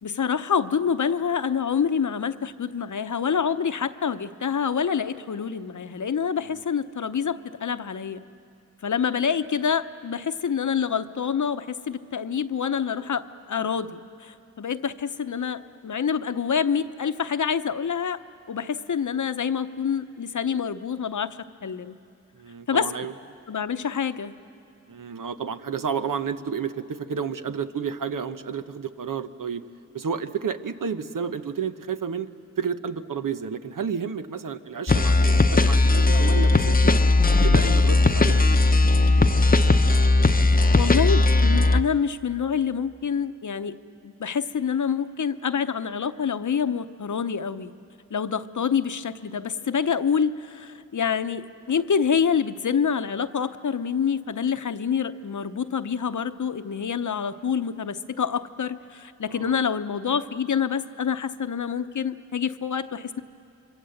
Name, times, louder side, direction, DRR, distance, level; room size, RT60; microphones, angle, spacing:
voice 1, 0.0-8.2 8.8-18.2 18.5-22.0 22.7-22.9 23.5-24.3 40.8-43.8 44.0-47.7 48.1-63.2, left 7 dB, 70° left, 11 dB, 0.8 m, -27 dB
voice 2, 22.3-23.1 24.9-29.6 29.9-32.3 32.6-36.9 37.4-38.4 59.3-59.6, right 6 dB, 85° right, 10 dB, 0.8 m, -31 dB
sound 1, 34.9-41.8, left 2 dB, 30° left, 0.7 m, -18 dB
26.0 x 23.5 x 7.8 m, 2.7 s
cardioid pair, 50°, 31 cm